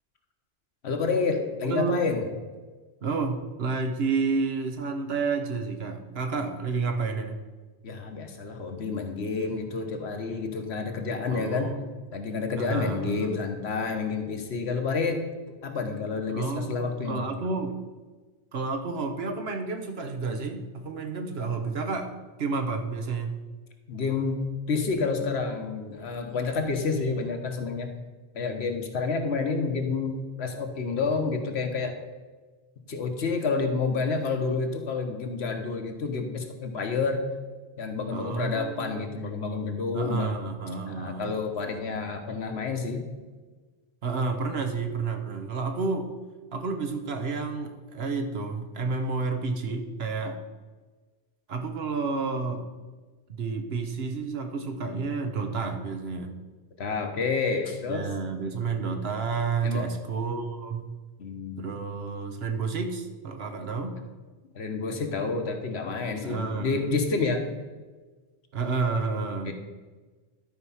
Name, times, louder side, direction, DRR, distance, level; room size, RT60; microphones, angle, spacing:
voice 1, 0.8-2.2 7.8-11.8 12.1-15.3 15.6-17.3 23.9-27.9 28.3-31.9 32.9-37.3 37.8-40.3 40.9-43.1 56.8-58.1 59.6-59.9 61.2-61.6 64.5-67.4 69.4-69.5, left 4 dB, 75° left, 5 dB, 1.3 m, -29 dB
voice 2, 1.6-2.0 3.0-7.4 11.3-11.8 12.6-13.4 16.3-17.8 18.5-22.1 22.4-23.4 38.1-39.1 39.9-41.4 44.0-46.1 46.5-50.4 51.5-52.7 53.3-56.3 57.9-60.9 61.6-63.9 66.2-66.9 68.5-69.5, right 4 dB, 65° right, 6 dB, 1.2 m, -30 dB
12.0 x 4.7 x 5.6 m, 1.3 s
omnidirectional pair, 1.1 m